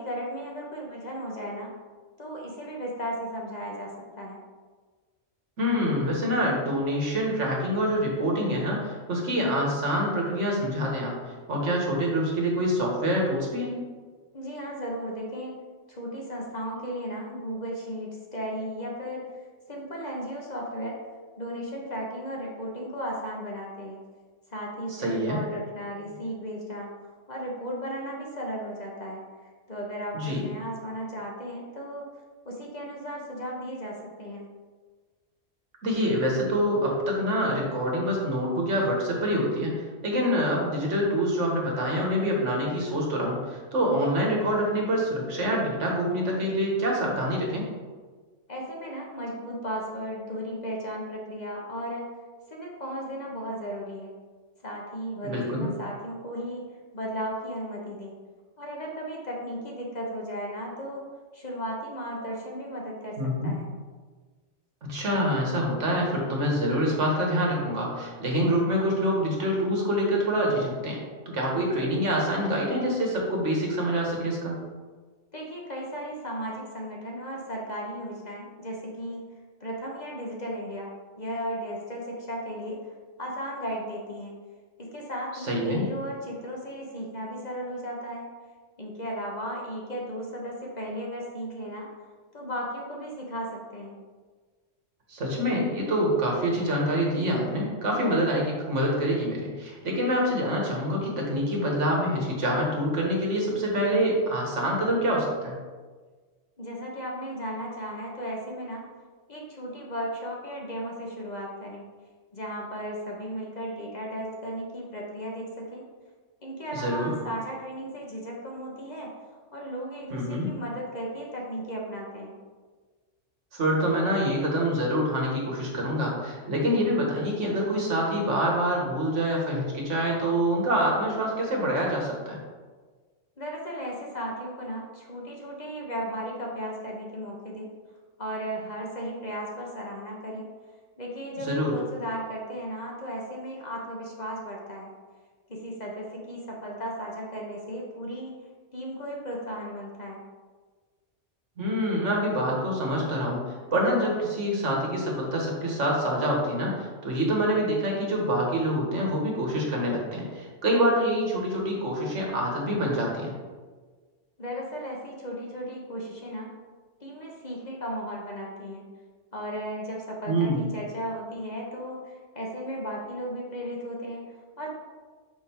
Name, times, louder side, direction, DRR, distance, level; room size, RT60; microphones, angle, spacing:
voice 1, 0.0-1.7 2.2-4.4 14.3-15.5 15.9-19.2 19.7-20.9 21.4-24.0 24.5-26.9 27.3-29.2 29.7-32.1 32.4-34.5 48.5-52.1 52.5-54.1 54.6-56.6 56.9-58.1 58.6-61.0 61.3-63.2 63.4-63.7 75.3-80.9 81.2-82.9 83.2-84.3 84.8-88.3 88.8-91.9 92.3-94.0 106.6-108.9 109.3-111.9 112.3-115.8 116.4-119.1 119.5-122.4 133.4-137.7 138.2-140.4 141.0-144.9 145.5-148.3 148.7-150.2 164.4-166.5 167.0-168.9 169.3-174.7, equal, 35° left, -2 dB, 1.2 m, -35 dB
voice 2, 5.6-11.1 11.5-13.7 25.0-25.4 30.1-30.4 35.8-39.7 40.0-47.7 55.2-55.7 63.2-63.5 64.8-71.0 71.3-74.5 85.5-85.8 95.1-105.5 116.7-117.1 120.1-120.5 123.5-132.4 141.5-141.7 151.6-153.4 153.7-163.3 170.3-170.6, equal, 75° right, -1 dB, 1.8 m, -26 dB
5.7 x 5.5 x 4.5 m, 1.4 s
omnidirectional pair, 1.2 m